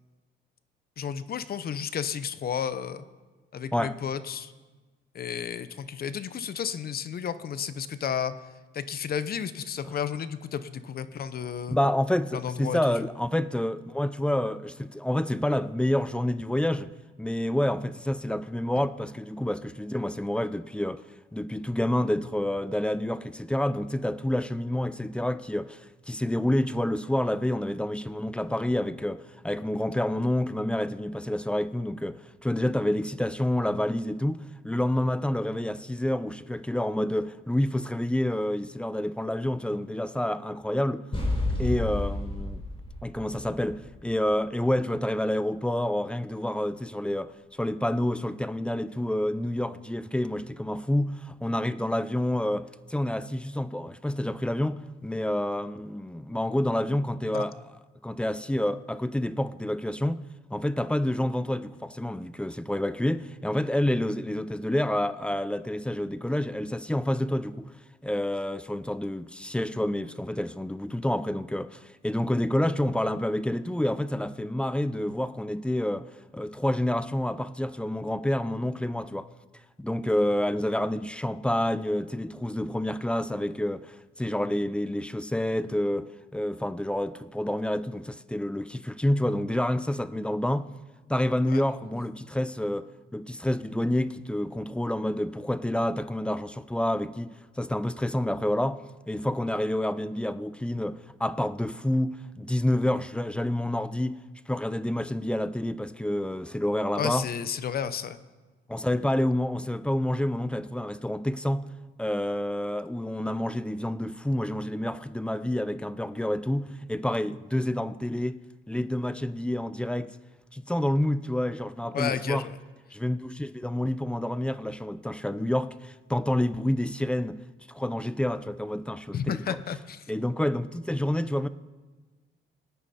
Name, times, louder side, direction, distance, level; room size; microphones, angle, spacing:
voice 1, 1.0-3.0 3.5-4.5 5.1-8.3 8.7-11.8 12.3-12.8 57.3-57.4 91.5-91.6 106.9-108.2 121.9-122.6 129.1-130.1, left 8 dB, 50° left, 0.8 m, -32 dB
voice 2, 11.7-16.9 17.2-21.0 21.3-41.0 41.6-42.6 43.0-47.3 47.6-57.6 58.0-60.2 60.5-67.7 68.0-79.3 79.8-90.7 91.1-104.2 104.5-107.3 108.7-111.7 112.0-118.4 118.7-120.2 120.5-122.5 122.9-127.4 127.7-129.6 130.1-131.5, left 1 dB, 5° left, 0.5 m, -28 dB
sound 1, 41.1-44.1, left 2 dB, 25° left, 3.8 m, -30 dB
21.5 x 9.4 x 4.2 m
cardioid pair, 90°, 20 cm